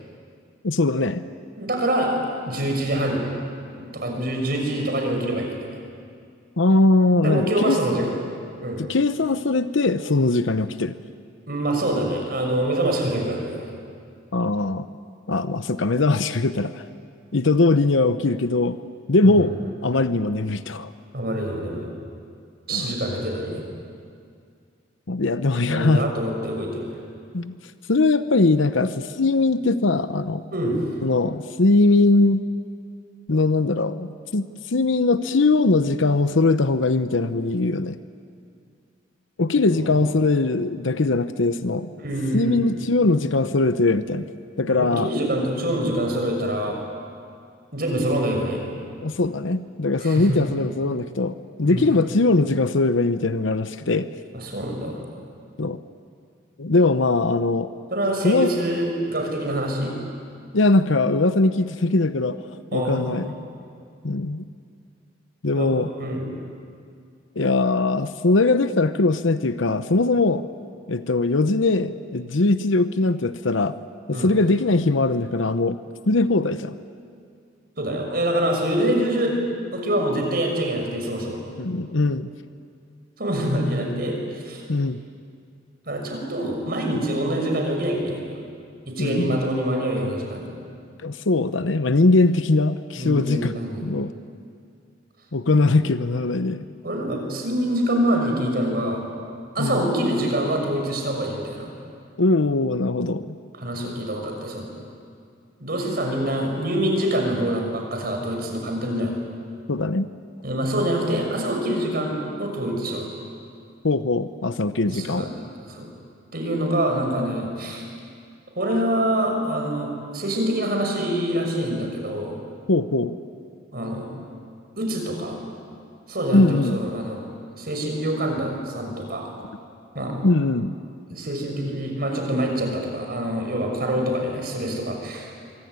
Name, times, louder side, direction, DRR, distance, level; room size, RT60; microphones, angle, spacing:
voice 1, 0.6-1.2 6.6-7.8 8.8-10.9 14.3-14.9 15.3-16.8 17.3-18.8 19.1-19.6 19.8-20.9 22.7-22.9 25.1-26.0 27.3-27.5 27.9-30.4 31.0-32.5 33.3-38.0 39.4-41.9 42.3-44.3 44.6-45.1 49.0-54.1 55.6-55.8 56.6-57.7 58.2-58.5 60.5-62.4 62.7-63.3 64.0-64.4 65.4-65.9 67.4-70.5 70.9-73.8 74.1-75.8 76.1-76.8 81.6-82.3 84.7-85.0 89.0-89.4 91.0-93.5 93.8-94.1 95.3-96.6 99.6-99.9 102.2-103.4 109.7-110.1 113.8-115.3 122.7-123.2 126.3-126.8 130.2-130.8, left 2 dB, 85° left, 12 dB, 0.9 m, -21 dB
voice 2, 1.6-2.2 2.4-3.2 3.8-5.7 7.2-8.1 8.6-8.9 11.5-13.7 19.2-19.4 21.1-21.9 22.7-23.6 25.6-26.9 30.5-30.8 42.0-42.6 44.6-46.8 47.7-48.6 50.0-50.4 51.6-51.8 54.3-55.0 57.9-59.9 62.7-63.3 65.5-66.2 74.1-74.3 77.8-81.4 83.2-84.6 85.9-88.4 88.9-90.5 93.0-93.8 96.8-99.0 99.5-101.7 103.6-104.7 105.6-109.1 110.4-113.1 114.9-115.9 116.3-117.9 118.6-122.4 123.7-124.1 124.8-125.4 126.1-127.2 127.6-129.3 129.9-130.3 131.1-135.3, right 1 dB, 50° right, 2 dB, 6.1 m, -25 dB
25.0 x 24.5 x 9.6 m, 2.3 s
head